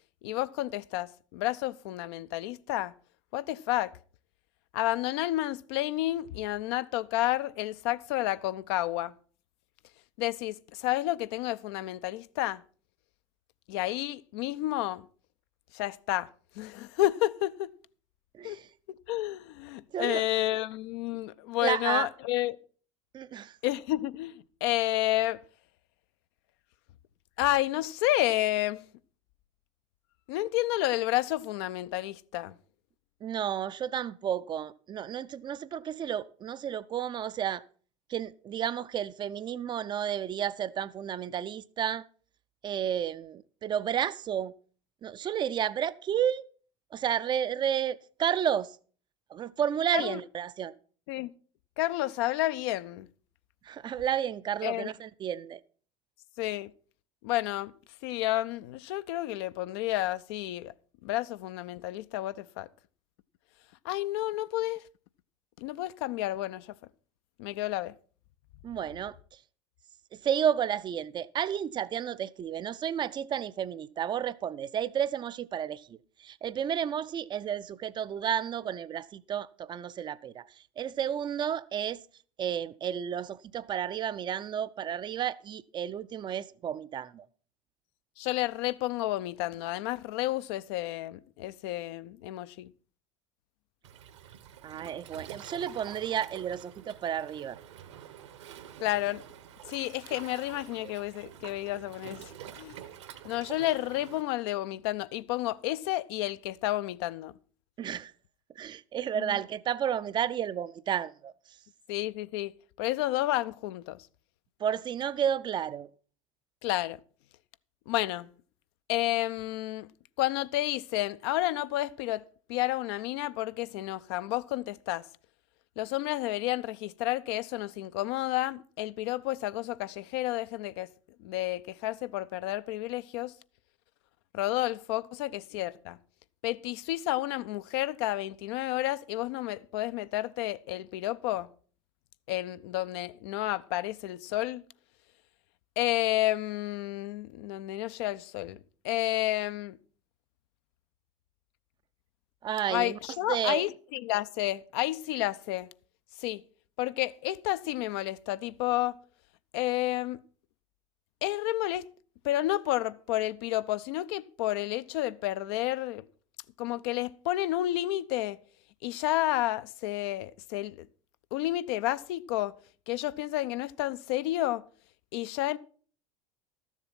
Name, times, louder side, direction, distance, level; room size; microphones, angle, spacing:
voice 1, 0.2-2.9 3.3-3.9 4.7-9.1 10.2-12.6 13.7-15.1 15.7-16.3 16.6-17.7 18.4-18.6 19.1-22.6 23.6-25.4 27.4-28.8 30.3-32.6 49.9-50.2 51.1-51.3 51.8-53.1 54.6-54.9 56.4-56.7 57.2-57.7 58.0-60.7 61.0-62.7 63.8-64.8 65.6-66.7 67.4-67.9 88.2-92.7 98.8-99.2 99.7-102.7 103.2-107.3 109.2-109.4 111.9-114.1 116.6-117.0 117.9-118.3 118.9-119.9 120.2-122.2 122.5-125.0 125.8-130.9 131.2-133.3 134.3-136.0 136.4-141.5 142.3-144.6 145.8-148.6 148.8-149.8 152.7-155.7 156.2-156.4 156.8-158.9 159.5-160.2 161.2-161.9 162.2-166.1 166.6-168.4 168.8-170.9 171.3-172.6 172.9-174.6 175.1-175.6, left 16 dB, 55° left, 0.5 m, -30 dB
voice 2, 18.3-18.7 19.9-20.2 21.6-22.1 23.1-23.6 33.2-37.6 38.1-42.1 42.6-44.5 45.0-46.5 46.9-48.8 49.3-50.7 53.6-55.6 68.6-69.2 70.1-80.5 80.8-82.0 82.4-87.3 94.6-97.6 107.8-108.1 108.6-111.3 114.6-115.9 152.4-153.0 153.3-153.6, right 9 dB, 30° right, 0.5 m, -31 dB
Waves surf, 93.8-104.2, right 10 dB, 65° right, 1.1 m, -47 dB
13.0 x 7.2 x 5.6 m
figure-of-eight pair, 70°, 16 cm